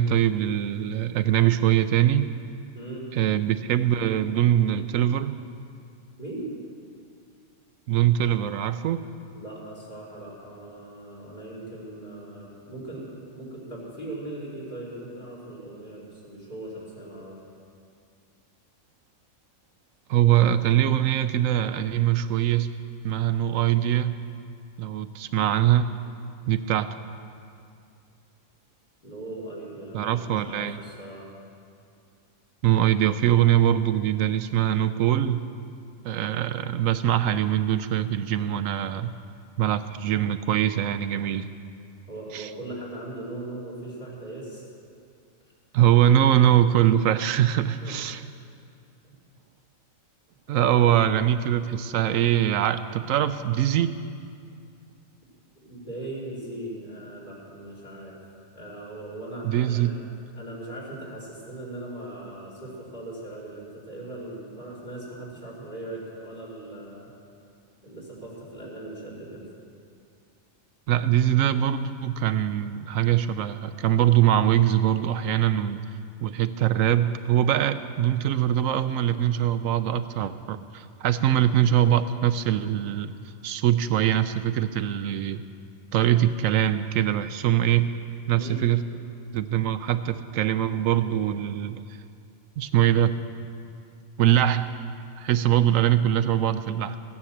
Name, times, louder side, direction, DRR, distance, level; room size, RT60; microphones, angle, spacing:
voice 1, 0.0-2.3 3.1-5.4 7.9-9.1 20.1-22.7 23.0-24.2 24.8-25.9 26.5-26.9 29.9-30.8 32.6-35.5 36.0-39.1 39.6-41.5 42.3-42.5 45.7-48.2 50.5-53.9 59.4-60.0 70.9-75.8 76.2-83.1 83.4-85.4 85.9-87.9 88.3-88.8 89.3-91.8 92.6-93.2 94.2-94.7 95.2-97.0, right 11 dB, 80° right, 11 dB, 1.0 m, -22 dB
voice 2, 2.7-3.1 6.2-6.5 9.3-13.1 13.3-17.4 29.0-31.3 42.1-44.7 47.8-48.3 49.0-49.2 55.6-58.2 58.5-60.0 60.4-67.1 67.8-69.5 88.3-88.6, right 1 dB, 35° left, -6 dB, 3.7 m, -39 dB
15.5 x 9.8 x 7.2 m, 2.4 s
omnidirectional pair, 1.4 m